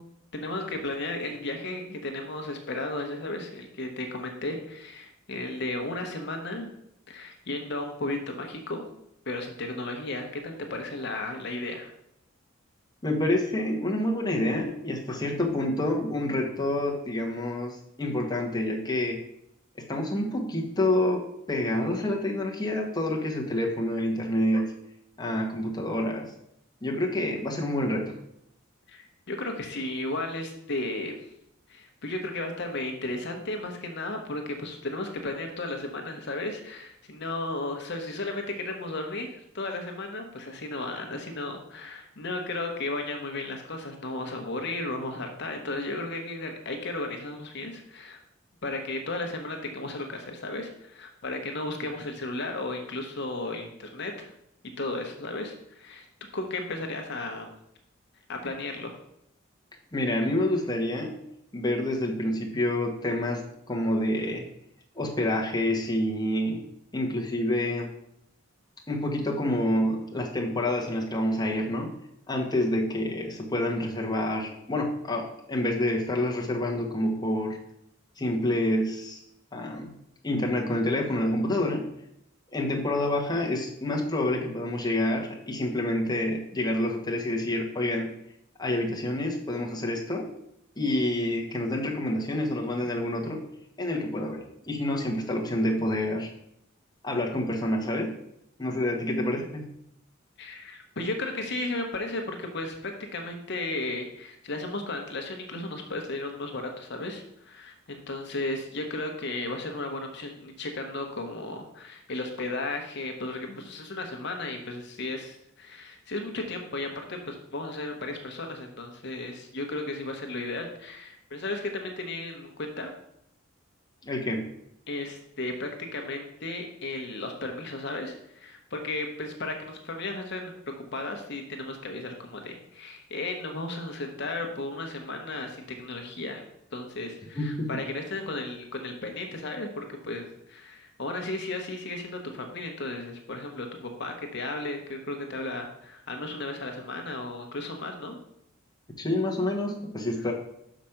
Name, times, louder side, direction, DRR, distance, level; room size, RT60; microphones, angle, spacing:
voice 1, 0.3-6.7 7.1-8.9 9.3-11.9 28.9-31.1 31.7-48.2 48.6-54.3 54.8-56.1 56.3-57.5 58.3-58.9 100.4-122.9 124.9-130.5 130.9-136.4 136.7-148.2, left 2 dB, 60° left, 3 dB, 1.1 m, -34 dB
voice 2, 13.0-19.2 19.9-24.7 25.2-26.3 26.8-28.1 59.9-61.1 61.5-64.5 64.9-66.6 66.9-67.9 68.9-71.9 72.3-77.6 78.2-79.2 79.5-79.9 80.2-81.9 82.5-88.1 88.6-90.3 90.8-93.4 93.8-96.3 97.0-98.1 98.6-99.6 124.0-124.5 137.3-137.7 149.0-150.3, left 1 dB, 20° left, -1 dB, 1.3 m, -28 dB
6.4 x 5.1 x 5.8 m, 0.77 s
head